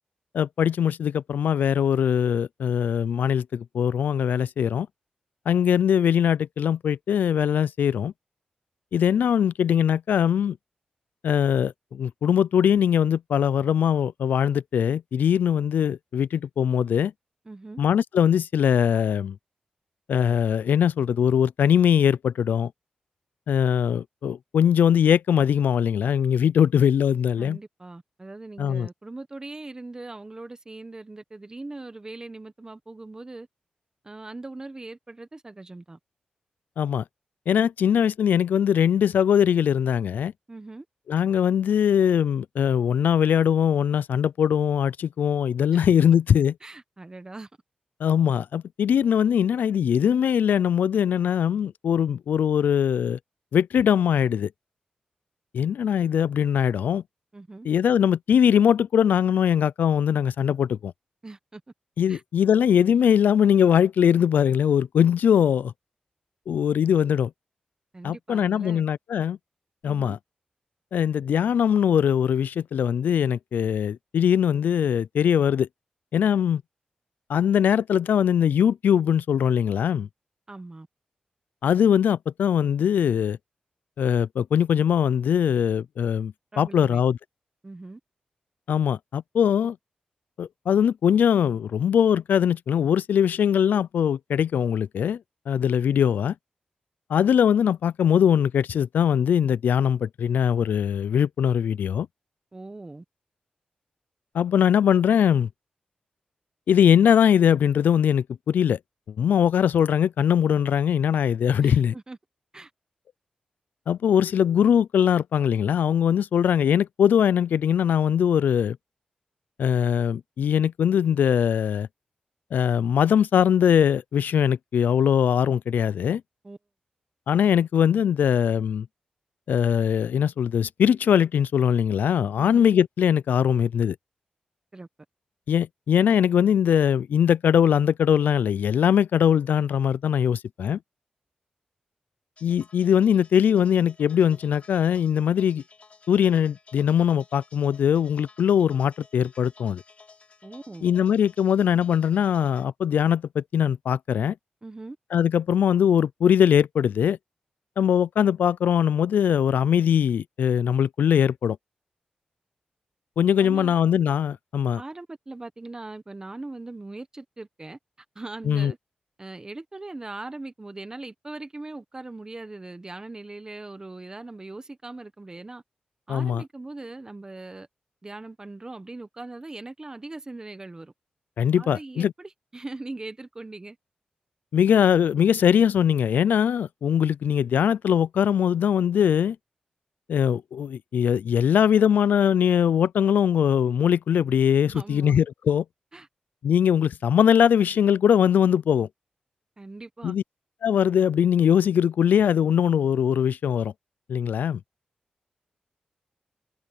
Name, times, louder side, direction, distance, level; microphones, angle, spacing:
voice 1, 0.3-4.9 5.5-8.1 8.9-10.6 11.2-17.1 17.8-19.4 20.1-22.7 23.5-27.6 28.6-28.9 36.8-37.0 37.5-40.3 41.1-46.6 48.0-53.2 53.5-54.5 55.5-57.0 57.6-60.9 62.0-65.7 66.5-67.3 68.0-69.4 69.8-70.2 70.9-75.7 76.1-76.6 77.3-80.1 81.6-83.4 84.0-87.2 88.7-89.8 90.4-95.2 95.5-96.3 97.1-102.1 104.3-105.5 106.7-108.8 109.2-111.9 113.9-118.8 119.6-121.9 122.5-126.2 127.3-128.9 129.5-134.0 135.5-140.8 142.4-145.6 146.1-149.8 150.8-154.3 155.1-157.2 157.8-161.6 163.2-164.8 168.5-168.7 176.1-176.4 181.4-182.1 184.5-189.4 190.1-195.6 196.4-198.9 200.0-200.2 200.6-203.7 204.1-204.6, left 8 dB, 90° left, 0.4 m, -21 dB
voice 2, 17.4-17.8 27.4-33.5 34.0-36.0 40.5-40.8 45.7-45.8 46.6-47.5 57.3-57.7 61.2-61.6 62.1-62.2 67.9-68.8 69.8-70.1 80.5-80.9 86.5-87.0 87.6-88.0 102.5-103.0 111.6-112.2 112.5-112.7 126.4-126.6 132.4-132.7 134.7-134.9 150.4-150.8 154.6-155.0 163.4-163.7 164.7-167.8 168.1-168.8 169.2-175.6 176.1-177.7 178.0-180.9 181.6-183.8 194.6-195.2 195.9-196.1 199.6-200.2, right 2 dB, 25° right, 1.3 m, -40 dB
sound 1, 142.4-152.6, left 4 dB, 50° left, 5.2 m, -54 dB
cardioid pair, 85°, 3 cm